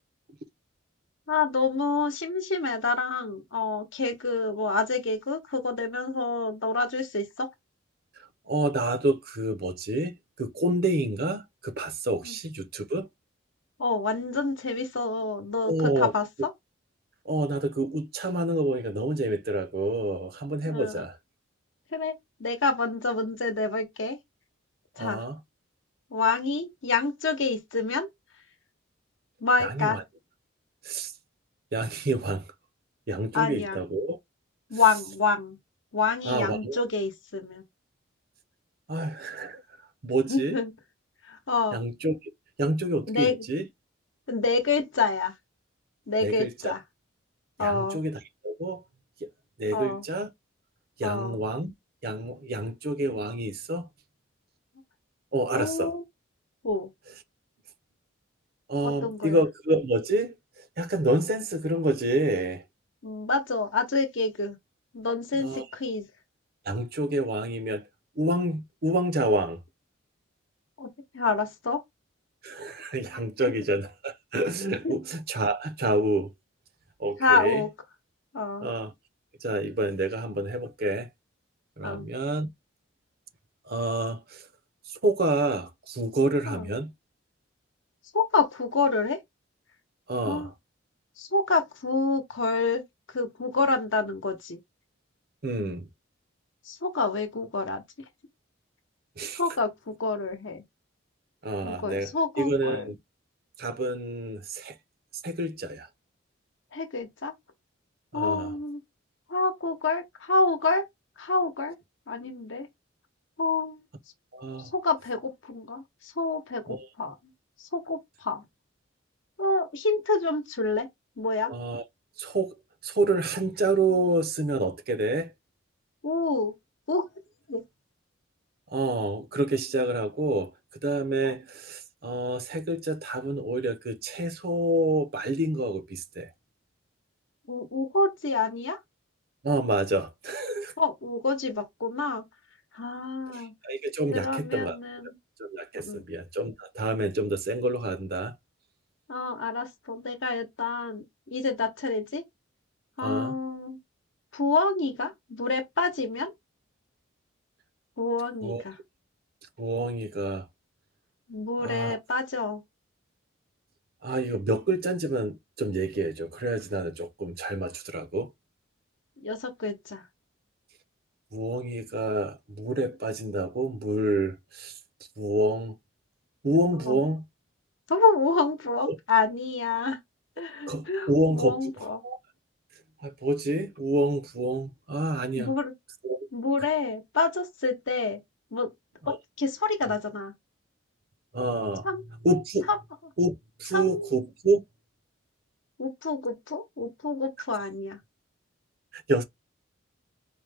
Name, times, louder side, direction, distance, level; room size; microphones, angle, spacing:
voice 1, 1.3-7.5 12.2-12.3 13.8-16.5 20.7-21.1 21.9-24.2 25.0-25.2 26.1-28.1 29.4-30.0 33.3-33.8 34.7-35.6 35.9-37.6 40.3-40.7 41.3-41.8 42.0-42.1 43.1-43.4 44.3-45.3 46.1-46.8 47.6-48.0 49.7-50.0 51.0-51.4 55.5-56.0 56.6-56.9 58.8-59.4 63.0-64.6 64.9-66.1 70.8-71.8 74.8-74.9 77.2-77.7 78.3-78.7 81.8-82.1 86.5-86.7 88.1-89.2 90.3-90.5 91.2-92.8 93.1-94.6 96.7-97.8 99.4-100.6 101.6-102.9 106.7-107.3 108.1-108.8 109.3-110.8 111.2-111.8 112.1-112.7 113.4-113.8 114.7-117.1 117.6-118.4 119.4-120.9 121.2-121.5 126.0-126.5 126.9-127.1 127.5-127.6 131.2-131.3 137.5-138.8 140.8-142.2 142.7-143.5 144.1-145.1 145.8-146.0 149.1-151.0 151.3-152.2 153.0-153.8 154.3-156.3 158.0-158.7 161.3-162.6 169.2-170.0 176.9-177.0 177.9-180.0 180.4-182.0 185.4-185.7 186.3-188.2 188.5-188.7 189.1-190.3 191.8-192.0 192.7-192.8 193.7-194.1 195.8-198.0, left 4 dB, 70° left, 0.9 m, -27 dB
voice 2, 8.5-13.1 15.7-16.1 17.3-21.2 25.0-25.4 29.6-30.0 30.8-31.1 31.7-32.4 33.1-34.2 36.2-36.8 38.9-39.6 40.0-40.6 41.7-42.3 42.6-43.7 46.2-46.7 47.6-48.2 48.4-48.8 49.2-49.3 49.6-50.3 51.0-51.7 52.0-53.9 55.3-55.9 58.7-60.4 60.8-62.6 65.4-65.6 66.7-67.8 68.2-69.6 72.4-76.3 77.0-77.6 78.6-78.9 79.4-81.1 81.8-82.5 83.7-84.4 85.0-86.9 90.1-90.5 95.4-95.9 99.2-99.4 101.4-102.9 103.6-104.7 105.2-105.9 108.1-108.5 114.3-114.7 116.7-116.9 121.5-121.8 122.2-122.6 122.8-125.3 128.7-130.5 130.8-136.3 139.4-140.7 143.3-144.8 145.4-148.3 153.0-153.3 158.4-158.6 159.6-160.4 161.6-162.0 164.0-168.3 171.3-174.7 175.2-175.7 176.4-177.2 178.9-179.0 180.7-181.6 182.0-182.2 183.0-185.5 186.0-186.2 189.1-189.2 191.3-191.9 192.2-192.7 193.2-193.3 193.6-194.6 199.1-199.2, right 1 dB, 50° right, 0.7 m, -28 dB
4.8 x 2.2 x 3.3 m
head